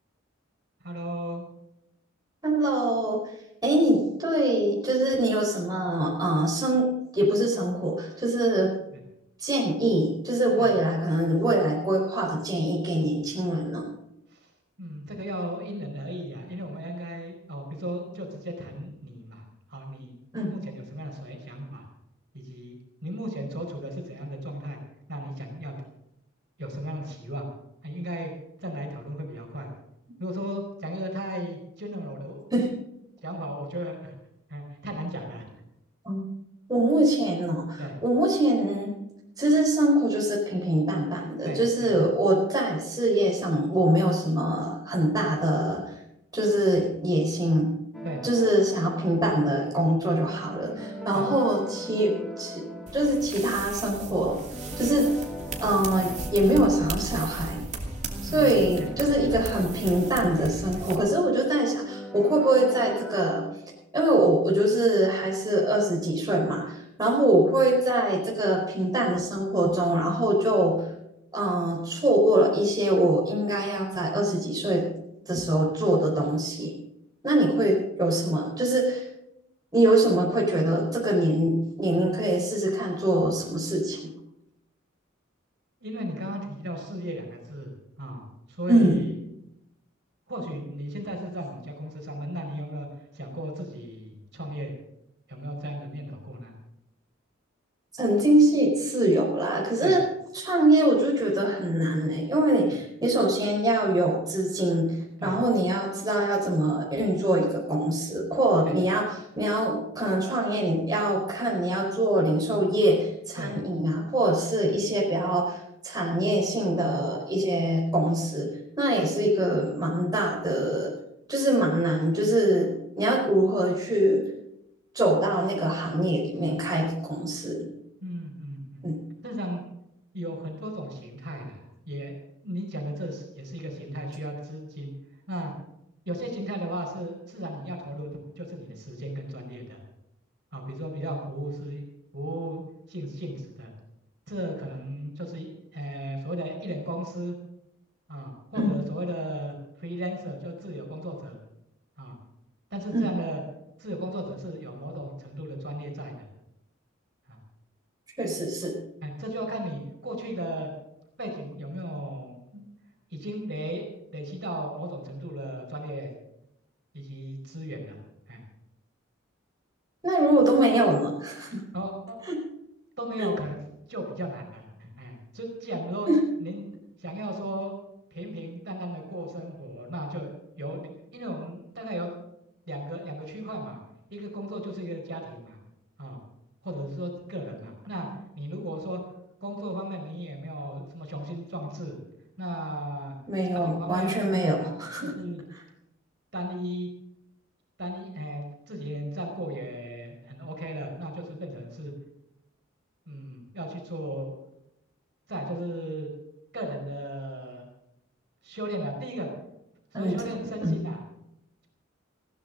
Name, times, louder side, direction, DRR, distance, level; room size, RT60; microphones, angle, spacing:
voice 1, 0.8-1.5 8.9-9.0 10.6-10.7 14.3-14.5 14.8-20.1 20.5-21.9 22.3-22.8 23.0-24.8 25.1-25.7 26.6-27.5 27.8-28.3 28.6-29.7 30.2-32.4 33.2-34.2 34.5-35.5 37.8-38.0 41.4-41.9 48.0-48.3 51.1-51.3 58.3-58.9 59.2-59.3 60.7-60.9 85.8-89.1 90.3-92.9 93.1-94.8 95.3-96.5 99.8-99.9 102.7-102.8 105.2-105.4 108.6-108.8 113.4-113.6 114.6-114.7 128.0-128.9 129.2-129.6 130.1-132.1 132.4-134.9 135.3-135.5 136.1-139.8 140.5-141.8 142.1-142.6 142.9-143.7 144.3-147.4 148.1-151.4 152.0-152.2 152.7-153.4 153.8-156.3 157.2-157.4 159.0-160.7 161.2-162.6 163.1-163.8 164.1-166.1 166.9-168.0 168.3-168.4 171.7-172.2 173.0-173.6 173.9-176.1 176.4-176.7 177.0-177.7 178.1-182.1 182.7-183.8 184.1-185.6 186.0-186.2 186.6-188.1 188.4-189.0 189.4-192.0 192.4-193.1 193.5-195.4 196.3-196.9 197.8-201.9 203.1-204.3 205.3-206.1 206.5-207.7 208.4-209.3 209.9-211.0, equal, 60° right, 2 dB, 4.7 m, -35 dB
voice 2, 2.4-3.2 3.6-6.8 7.1-8.7 9.4-13.9 20.3-20.5 32.5-32.7 36.0-36.2 36.7-38.9 39.4-45.8 46.3-47.7 48.2-52.6 52.9-54.4 54.8-55.1 55.6-57.6 58.2-63.4 63.9-70.9 71.3-74.8 75.3-76.7 77.2-79.0 79.7-84.1 88.7-89.0 97.9-100.0 100.3-105.0 105.2-109.0 109.4-118.5 118.8-120.9 121.3-122.7 123.0-124.2 124.9-127.7 128.8-129.0 148.6-148.7 152.9-153.1 158.2-158.7 170.0-171.6 172.3-172.4 173.2-173.3 176.1-176.2 193.3-195.1 209.9-210.2 210.6-210.7, right 1 dB, 20° right, -2 dB, 4.6 m, -24 dB
sound 1, 47.9-63.2, equal, ahead, 1.8 m, -40 dB
sound 2, 52.9-60.9, right 3 dB, 35° right, 2.5 m, -37 dB
20.0 x 16.0 x 3.9 m, 0.80 s
head